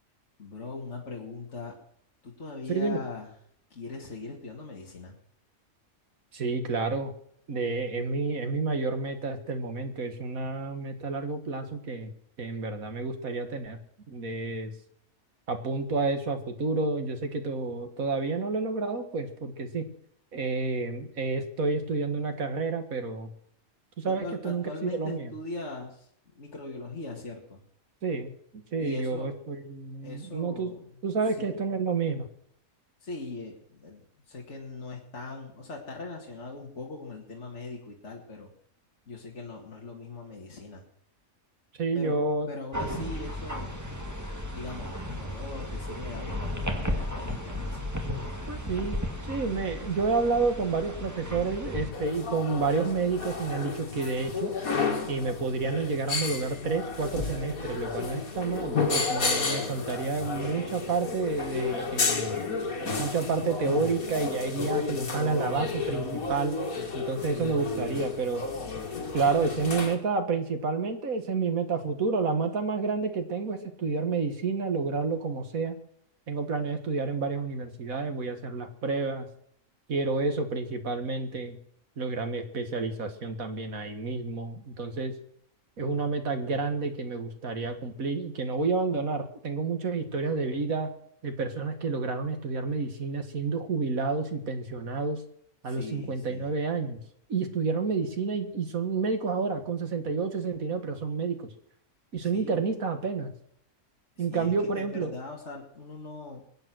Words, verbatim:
Bro, una pregunta. ¿Tú Sí, dime. todavía quieres seguir estudiando medicina? Sí, claro. De, es mi, es mi mayor meta hasta el momento. Es una meta a largo plazo que, que en verdad me gustaría tener. De, apunto a eso a futuro. Yo sé que to- todavía no lo he logrado, pues porque sí. Eh, eh, estoy estudiando una carrera, pero tú Tú sabes que actual- esto nunca ha sido lo actualmente mío. estudias microbiología, ¿cierto? Sí, Y sí, yo eso, estoy... No, tú, eso, tú sabes que esto sí, no es lo mío. sí, eh, eh, sé que no es tan, o sea, está relacionado un poco con el tema médico y tal, pero yo sé que no, no es lo mismo a medicina. Sí, Pero, pero yo... aún así eso, digamos, a tu favor, te sirve algo para tu carrera médica y eso. Sí, sí, me, yo he hablado con varios profesores este, y con varios médicos y me han dicho que de hecho y me podrían llegar a homologar tres, cuatro semestres, lo cual no está mal, porque me, me faltaría mucha parte de, de, eh, mucha parte teórica y ya iría como tal a la base principal, entonces eso me gustaría, pero claro, esa es mi meta principalmente, esa es mi meta futuro, la meta más grande que tengo es estudiar medicina, lograrlo como sea. Tengo planes de estudiar en varias universidades, voy a hacer las pruebas. Quiero eso principalmente, lograr mi especialización también ahí mismo. Entonces, es una meta grande que me gustaría cumplir y que no voy a abandonar. Tengo muchas historias de vida de personas que lograron estudiar medicina siendo jubilados y pensionados a los Sí, cincuenta y sí. nueve años y estudiaron medicina y, y son médicos ahora con sesenta y ocho, sesenta y nueve, pero son médicos y son Sí, internistas apenas. En sí, es cambio, por que es ejemplo, verdad, o sea, uno no.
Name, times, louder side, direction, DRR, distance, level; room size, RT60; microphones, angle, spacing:
voice 1, 0.4-1.7 2.2-3.3 3.7-5.2 24.0-26.1 26.3-27.6 28.8-29.3 30.0-31.0 31.4-31.7 33.0-34.0 34.3-38.5 39.1-40.8 41.9-42.2 42.5-43.8 44.5-47.9 59.3-59.9 95.6-96.5 102.2-102.7 104.2-106.4, left 3 dB, 55° left, -1 dB, 2.5 m, -40 dB
voice 2, 2.7-3.0 6.3-7.1 7.5-12.1 12.4-13.8 14.1-14.7 15.5-19.9 20.3-23.3 24.0-25.3 28.0-28.3 28.7-30.7 31.0-32.3 41.8-42.5 43.0-43.1 48.5-49.0 49.3-54.6 55.1-62.4 63.0-66.6 66.9-68.4 69.1-75.8 76.3-79.3 79.9-81.6 82.0-85.1 85.8-90.9 91.2-95.2 95.6-97.0 97.3-101.5 102.1-103.3 104.2-105.1, right 4 dB, 75° right, 7 dB, 2.2 m, -29 dB
sound 1, 42.7-51.9, left 1 dB, 10° right, 2.2 m, -34 dB
sound 2, 51.9-70.0, left 4 dB, 85° left, 2.6 m, -32 dB
22.5 x 9.0 x 6.2 m, 0.68 s
omnidirectional pair, 1.5 m